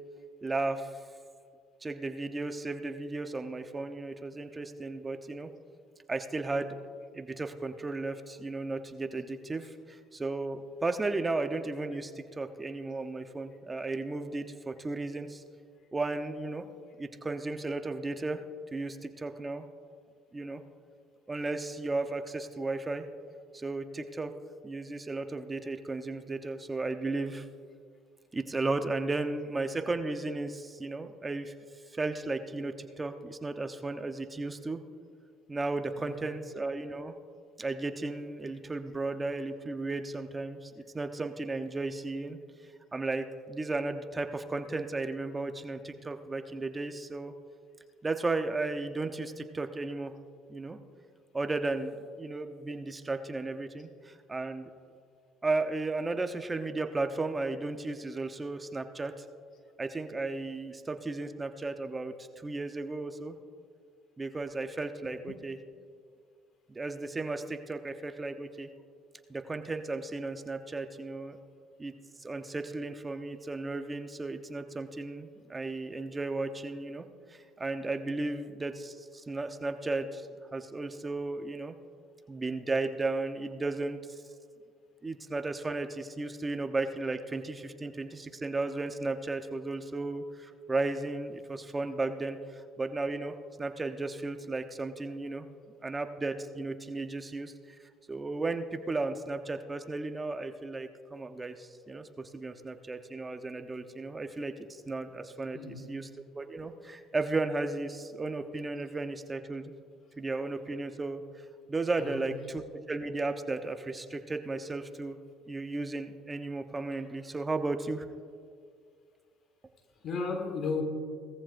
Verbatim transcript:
laugh, check the videos, save the videos on my phone. You know, it was interesting, but you know, I still had a bit of control left, you know, not to get addictive. So personally, now I don't even use TikTok anymore on my phone. Uh, I removed it for two reasons. One, you know, it consumes a lot of data to use TikTok now, you know, unless you have access to Wi-Fi. So TikTok uses a lot of data; it consumes data. So I believe it's a lot. And then my second reason is, you know, I felt like, you know, TikTok is not as fun as it used to. Now the contents are, you know, are getting a little broader, a little weird sometimes. It's not something I enjoy seeing. I'm like, these are not the type of contents I remember watching on TikTok back in the days. So that's why I don't use TikTok anymore, you know, other than, you know, being distracting and everything. And uh, a- another social media platform I don't use is also Snapchat. I think I stopped using Snapchat about two years ago or so, because I felt like, okay, as the same as TikTok, I felt like, okay, the content I'm seeing on Snapchat, you know, it's unsettling for me, it's unnerving, so it's not something I enjoy watching, you know. And I believe that Sna- Snapchat has also, you know, been died down. It doesn't, it's not as fun as it used to, you know, back in like twenty fifteen, twenty sixteen. That was when Snapchat was also rising. It was fun back then. But now, you know, Snapchat just feels like something, you know, an app that, you know, teenagers use. So when people are on Snapchat, personally now, I feel like, come on, guys, you're not supposed to be on Snapchat, you know, as an adult, you know. I feel like it's not as fun as it used to. But, you know, everyone has his own opinion, everyone is titled to their own opinion. So those are the like two social media apps that I've restricted myself to you using anymore permanently. So how about you? Yeah, you know,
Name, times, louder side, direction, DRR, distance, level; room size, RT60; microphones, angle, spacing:
voice 1, 0.4-0.9 1.8-5.5 6.1-6.8 7.1-15.4 15.9-16.7 17.0-18.4 18.7-19.7 20.3-20.6 21.3-23.1 23.5-24.3 24.6-27.4 28.3-31.5 31.9-34.8 35.5-37.1 37.6-42.4 42.9-47.3 48.0-50.1 50.5-50.8 51.3-54.7 55.4-59.1 59.8-63.4 64.2-65.6 66.7-68.7 69.3-71.4 71.8-71.9 72.2-80.3 80.5-81.8 82.3-84.0 85.0-97.5 98.1-106.1 106.3-109.7 110.2-115.2 115.5-118.1, right 3 dB, 20° right, 7 dB, 0.9 m, -34 dB
voice 2, 65.0-65.3 105.5-105.9 112.0-112.4 120.0-120.8, left 4 dB, 55° left, 4 dB, 2.0 m, -35 dB
18.0 x 14.5 x 2.6 m, 2.1 s
supercardioid pair, 85°, 0 cm